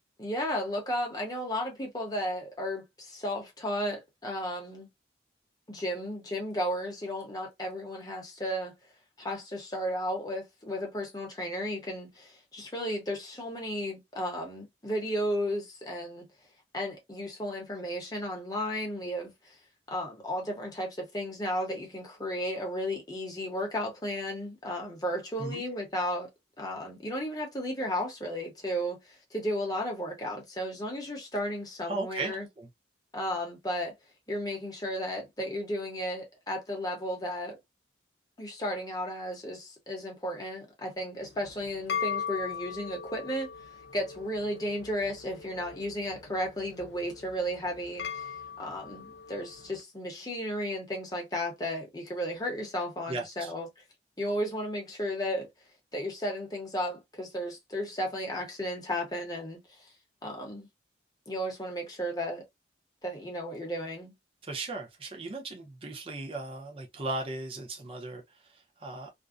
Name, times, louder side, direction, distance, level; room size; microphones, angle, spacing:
voice 1, 0.2-4.9 5.7-8.7 9.2-16.3 16.7-19.6 19.9-26.3 26.6-32.5 33.1-33.9 34.3-37.6 38.4-43.5 43.9-48.3 48.6-53.7 54.2-55.5 55.9-59.6 60.2-60.7 61.3-62.4 63.0-64.1, equal, 20° left, 0.8 m, -34 dB
voice 2, 31.9-32.7 53.1-53.5 64.5-69.1, right 2 dB, 30° right, 0.6 m, -37 dB
sound 1, 41.3-49.8, left 7 dB, 70° left, 0.4 m, -39 dB
2.5 x 2.1 x 2.4 m
head